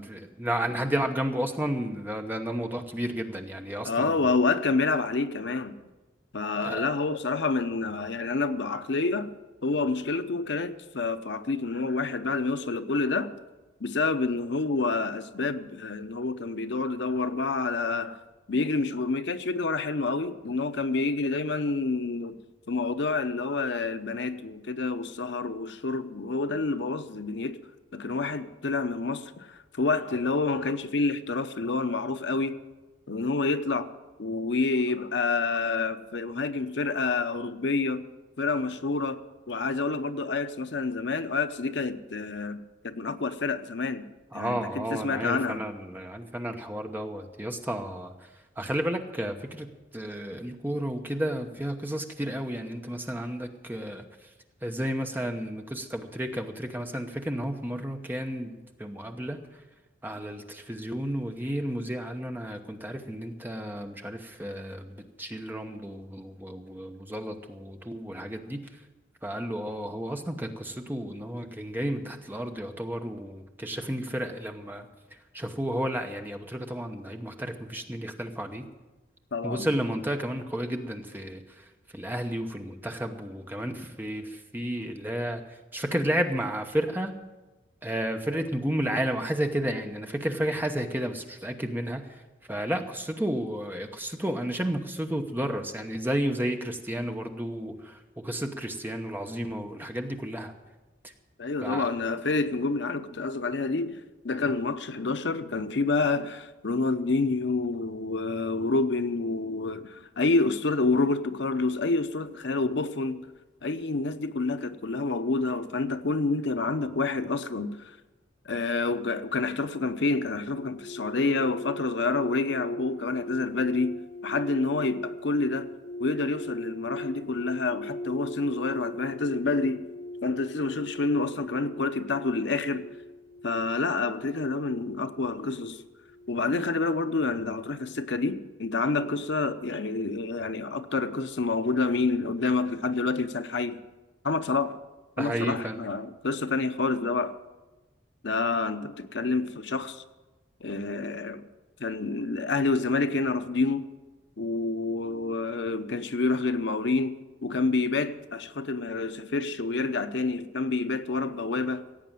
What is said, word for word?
لا ان حد يلعب جنبه اصلا، ده, ده, ده موضوع كبير جدا يعني اه، اصلا. واوقات كان بيلعب عليه كمان. فلا هو بصراحه من يعني انا بعقليه، هو مشكلته كانت في في عقليته، ان هو واحد بعد ما يوصل لكل ده بسبب ان هو اسباب ان هو كان بيقعد يدور بقى على، بيجري، مش ما كانش بيجري ورا حلمه قوي، ان هو كان بيجري دايما في موضوع اللي هو البنات وكده والسهر والشرب، وهو ده اللي بوظ دنيته. لكن واحد طلع من مصر في وقت اللي هو ما كانش فيه الاحتراف اللي هو المعروف قوي، ان هو يطلع ويبقى في مهاجم فرقة أوروبية، فرقة مشهورة. وعايز أقول لك برضه أياكس مثلا، زمان أياكس دي كانت آه، كانت من أقوى الفرق زمان، يعني أنت اه أكيد اه انا سمعت عارف، عنها. انا عارف انا الحوار دوت يا اسطى. خلي بالك فكرة آه، الكورة وكده فيها قصص كتير قوي. يعني انت مثلا عندك آه، زي مثلا قصة ابو تريكة. ابو تريكة مثلا فاكر ان هو في مرة كان في مقابلة على التلفزيون، وجه المذيع قال له انا كنت عارف ان انت مش عارف آه، بتشيل رمل و- و- و- وزلط وطوب والحاجات دي. فقال له اه، هو اصلا كانت قصته ان هو كان جاي من تحت الارض يعتبر، وكشافين الفرق لما شافوه هو. لا يعني ابو تريكة طبعا لعيب محترف مفيش اتنين يختلفوا عليه، طبعا. وصل لمنطقة كمان قوية جدا في في الأهلي وفي المنتخب، وكمان في في اللي هي مش فاكر لعب مع فرقة آه، فرقة نجوم العالم أو حاجة زي كده. يعني أنا فاكر فاكر حاجة زي كده بس مش متأكد منها. فلا قصته قصته أنا شايف إن قصته تدرس، يعني زيه زي كريستيانو برضو، وقصة كريستيانو العظيمة والحاجات دي كلها. ايوه طبعا، ف- ده فرقه نجوم العالم كنت قصدك عليها دي. ده كان ماتش حداشر، كان فيه بقى رونالدينيو و- وروبن واي اسطوره، وروبرتو كارلوس، اي اسطوره تتخيلها، وبوفون. اي الناس دي كلها كانت كلها موجوده. فانت كون ان انت يبقى عندك واحد اصلا آه، وك- وكان احترافه كان فين؟ كان احترافه كان في السعودية وفترة صغيرة ورجع، وهو كمان اعتزل بدري، لحد إن هو يبقى بكل ده ويقدر يوصل للمراحل دي كلها، وحتى هو سنه صغير وبعد ما اعتزل بدري. فأنت لسه ما شفتش منه أصلا كمان الكواليتي بتاعته للآخر. فلا أبو تريكة ده من أقوى القصص. وبعدين خلي بالك برضو، يعني لو هتروح في السكة دي أنت عندك قصة، يعني يعني أكتر القصص الموجودة مين قدامك لحد دلوقتي مثال حي؟ محمد صلاح. ده محمد حقيقي صلاح فعلا. آه، قصة تانية خالص ده بقى. ده انت بتتكلم في شخص آه، كان الاهلي والزمالك هنا رافضينه، ومكانش بيروح غير المقاولين، وكان بيبات عشان خاطر ما يسافرش ويرجع تاني، كان بيبات ورا البوابة.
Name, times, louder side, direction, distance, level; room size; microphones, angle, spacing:
voice 1, 0.0-4.3 6.6-6.9 44.3-48.1 48.6-54.0 54.6-59.4 60.0-68.6 69.2-74.9 75.3-78.6 79.4-81.6 81.9-85.4 85.7-87.1 87.8-92.2 92.5-100.5 101.6-101.9 145.2-145.8, equal, 10° right, 0.9 m, -32 dB
voice 2, 3.8-5.8 6.3-9.3 9.6-13.3 13.8-18.2 18.5-22.4 22.7-27.6 27.9-32.6 33.1-33.9 34.2-38.1 38.4-44.1 44.3-45.6 79.3-79.7 101.4-113.3 113.6-118.0 118.5-125.7 126.0-129.8 130.2-132.9 133.4-135.8 136.3-143.8 144.2-144.7 145.2-147.3 148.2-150.0 150.6-151.4 151.8-153.9 154.4-161.9, left 3 dB, 70° left, 0.7 m, -28 dB
sound 1, 120.6-137.9 138.1-138.5, left 1 dB, 40° left, 5.9 m, -41 dB
16.5 x 8.4 x 7.5 m
head